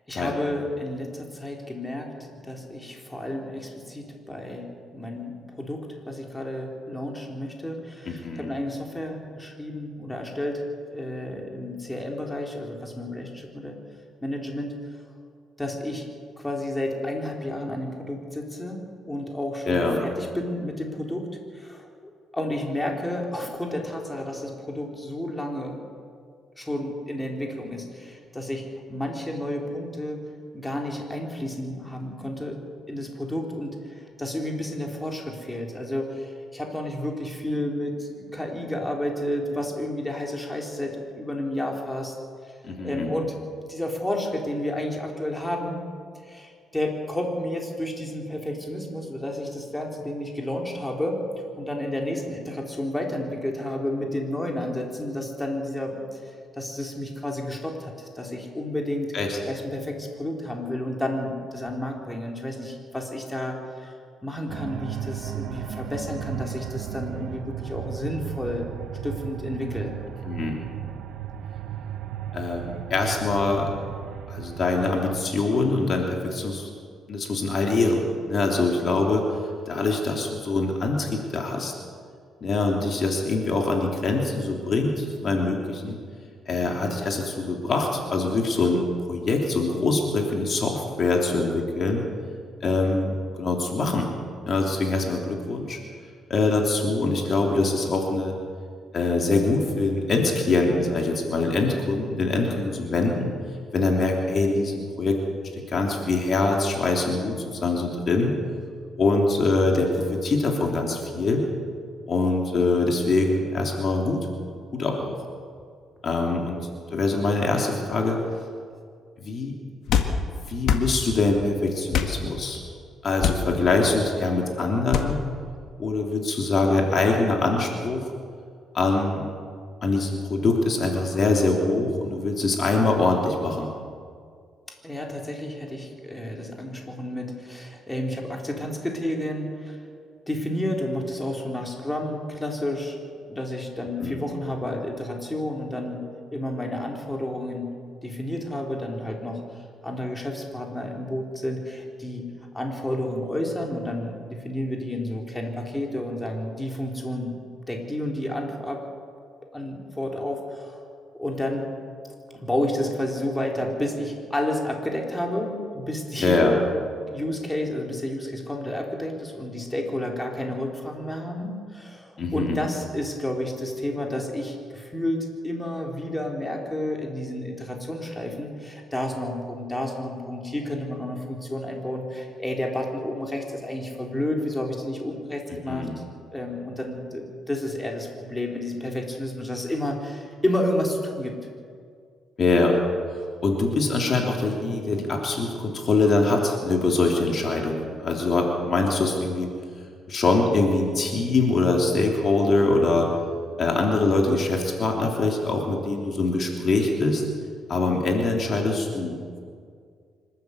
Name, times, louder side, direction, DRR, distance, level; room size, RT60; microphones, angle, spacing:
voice 1, 0.1-10.6 10.9-13.8 14.2-14.7 15.6-16.1 16.4-25.8 26.6-30.2 30.5-32.6 32.9-42.2 42.8-43.3 43.6-45.8 46.2-51.2 51.6-56.2 56.5-59.1 59.4-63.9 64.2-68.7 69.0-70.0 134.8-139.8 140.3-143.0 143.3-147.7 148.0-149.4 149.8-152.3 152.5-157.4 157.7-158.9 159.5-160.9 161.1-161.8 162.3-166.4 167.0-185.9 186.3-191.4, left 1 dB, 10° left, 0 dB, 3.8 m, -31 dB
voice 2, 8.1-8.5 19.6-20.0 42.6-43.1 59.1-59.4 70.2-70.6 72.3-73.7 74.3-76.7 77.1-79.2 79.7-81.7 82.4-86.0 86.5-92.0 92.6-94.1 94.4-95.8 96.3-98.4 98.9-103.3 103.7-105.2 105.7-108.3 109.0-111.4 112.1-114.3 114.7-115.2 116.0-116.6 116.9-118.2 119.2-119.5 120.5-122.6 123.0-125.2 125.8-128.1 128.7-129.2 129.8-133.7 144.0-144.2 166.2-166.6 172.2-172.6 185.7-186.0 192.4-192.8 193.4-199.5 200.1-203.1 203.6-207.2 207.7-209.4, left 3 dB, 50° left, 1 dB, 3.3 m, -24 dB
sound 1, 64.5-75.3, right 10 dB, 75° right, 0.8 m, -35 dB
sound 2, 119.9-120.1 120.6-120.9 121.9-122.1 123.2-123.5 124.9-125.1, left 8 dB, 75° left, 1.8 m, -22 dB
25.5 x 12.5 x 8.3 m, 2.1 s
cardioid pair, 90°, 0 cm